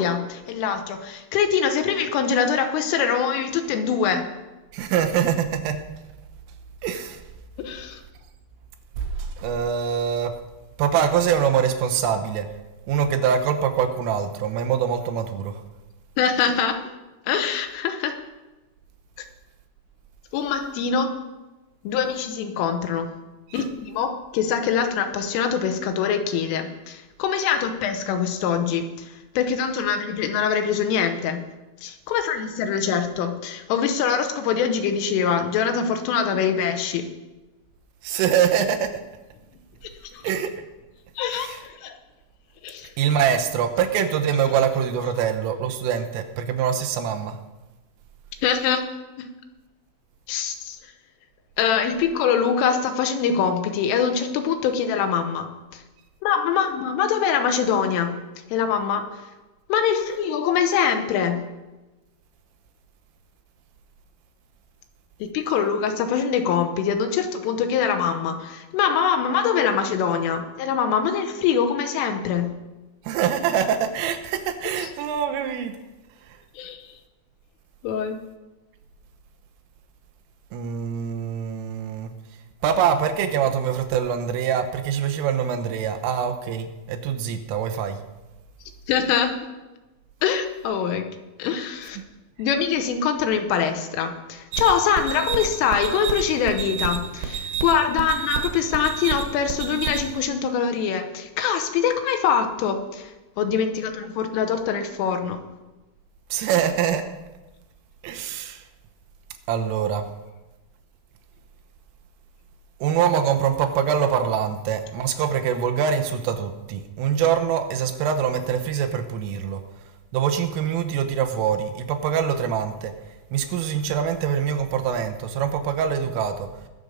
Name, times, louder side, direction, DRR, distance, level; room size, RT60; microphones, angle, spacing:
voice 1, 0.0-4.2 7.6-8.0 16.2-16.8 17.3-18.1 20.3-21.1 21.8-23.1 23.5-31.4 31.8-37.0 40.1-40.2 41.2-42.0 42.6-42.9 45.0-45.1 48.4-48.8 49.2-49.3 50.3-50.8 51.6-55.8 56.2-58.1 58.5-59.0 59.7-61.4 65.2-72.5 74.6-74.9 76.6-76.8 77.8-78.2 88.9-89.4 90.2-91.1 91.4-92.0 92.4-103.1 103.4-105.4, left 7 dB, 85° left, 7 dB, 3.5 m, -23 dB
voice 2, 4.7-5.8 6.8-7.2 9.0-10.4 10.8-12.5 12.9-15.6 23.5-23.7 38.0-39.0 40.2-40.6 41.3-41.6 43.0-47.4 73.1-75.8 80.5-82.1 82.6-88.0 106.3-107.1 108.0-108.6 109.5-110.1 112.8-119.6 120.1-122.9 123.3-126.5, right 8 dB, 85° right, 6 dB, 3.5 m, -24 dB
sound 1, 94.5-100.2, right 7 dB, 70° right, 3.1 m, -30 dB
20.0 x 6.8 x 5.0 m, 1.1 s
omnidirectional pair, 5.7 m